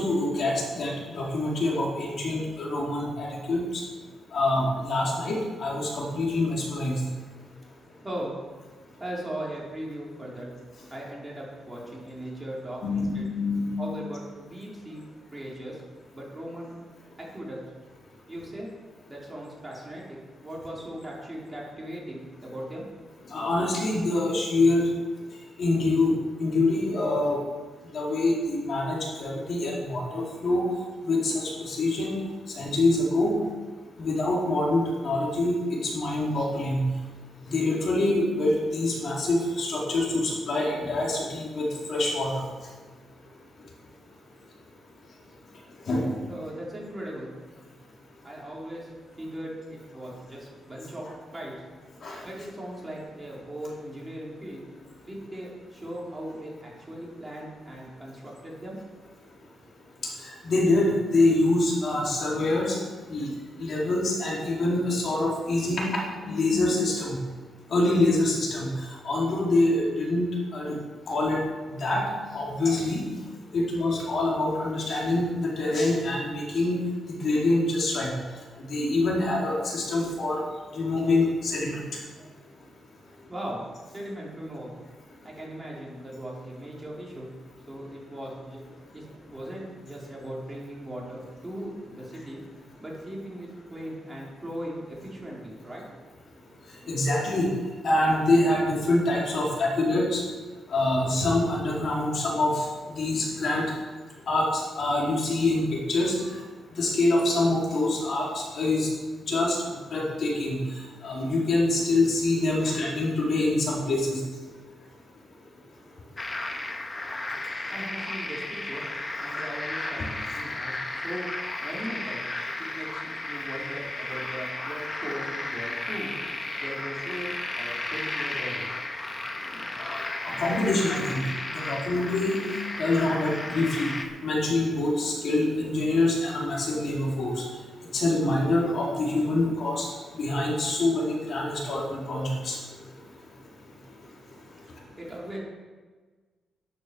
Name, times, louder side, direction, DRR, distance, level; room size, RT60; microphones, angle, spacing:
voice 1, 0.0-3.8 4.3-7.0 12.8-13.1 13.4-13.8 23.3-24.9 25.6-26.1 26.4-27.4 27.9-30.6 31.1-32.2 32.6-33.4 34.0-36.8 37.4-42.5 45.9-46.1 52.0-52.2 60.4-62.8 63.1-63.3 63.6-65.9 66.2-67.2 67.7-68.7 69.0-70.8 71.1-71.4 71.7-72.0 72.3-73.0 73.5-76.8 77.1-78.1 78.7-80.4 80.8-81.8 96.9-97.5 97.8-100.2 100.7-103.7 104.3-106.1 106.8-108.9 109.3-109.6 109.9-110.6 111.0-114.2 129.8-130.0 130.2-131.2 131.5-132.4 132.8-133.9 134.2-137.4 137.9-139.9 140.2-142.6, left 2 dB, 55° left, -3 dB, 4.1 m, -25 dB
voice 2, 8.0-8.3 9.0-10.5 10.9-13.2 13.8-15.0 15.3-15.8 16.1-16.7 17.2-17.6 18.3-18.7 19.1-22.8 46.3-47.3 48.2-48.9 49.2-51.1 51.3-51.5 52.2-54.6 55.0-58.8 83.0-83.6 83.9-84.8 85.2-87.3 87.7-88.6 88.9-92.4 92.8-95.8 117.3-117.4 117.7-118.9 119.2-121.3 121.6-122.2 122.6-126.2 126.6-128.8 129.4-129.8 144.6-145.4, right 1 dB, 15° right, -4 dB, 4.3 m, -38 dB
sound 1, 116.2-134.0, left 2 dB, 25° left, 1.6 m, -34 dB
12.0 x 11.0 x 6.3 m, 1.4 s
cardioid pair, 115°, 0 cm